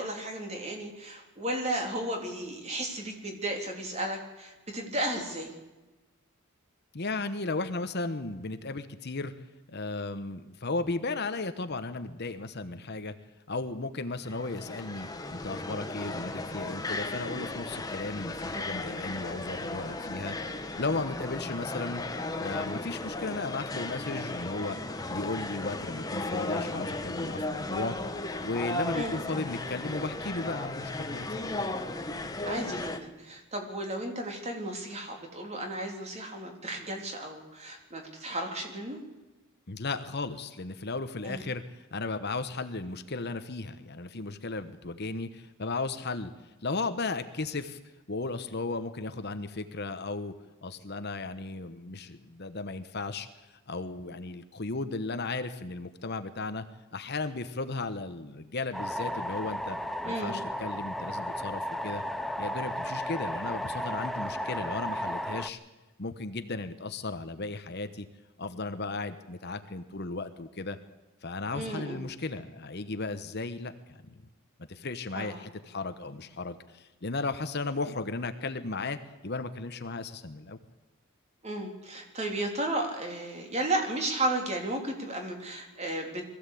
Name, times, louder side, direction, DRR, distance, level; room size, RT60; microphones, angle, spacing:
voice 1, 0.0-5.5 28.9-29.2 32.4-39.0 41.2-41.4 60.0-60.4 71.5-72.0 75.1-75.4 81.4-86.3, right 1 dB, 30° right, 3 dB, 3.4 m, -34 dB
voice 2, 6.9-9.3 9.7-13.1 13.5-20.4 20.8-22.0 22.4-24.8 25.1-28.0 28.4-31.3 39.7-46.3 46.6-47.8 48.1-50.3 50.6-53.3 53.7-56.6 56.9-59.8 60.0-62.0 62.4-65.6 66.0-68.1 68.4-70.8 71.2-74.2 74.6-80.6, left 3 dB, 45° left, 10 dB, 1.0 m, -35 dB
sound 1, 14.2-33.0, left 2 dB, 15° left, 1.2 m, -35 dB
sound 2, 58.7-65.5, equal, ahead, 0.7 m, -34 dB
22.0 x 15.0 x 8.4 m, 1.1 s
head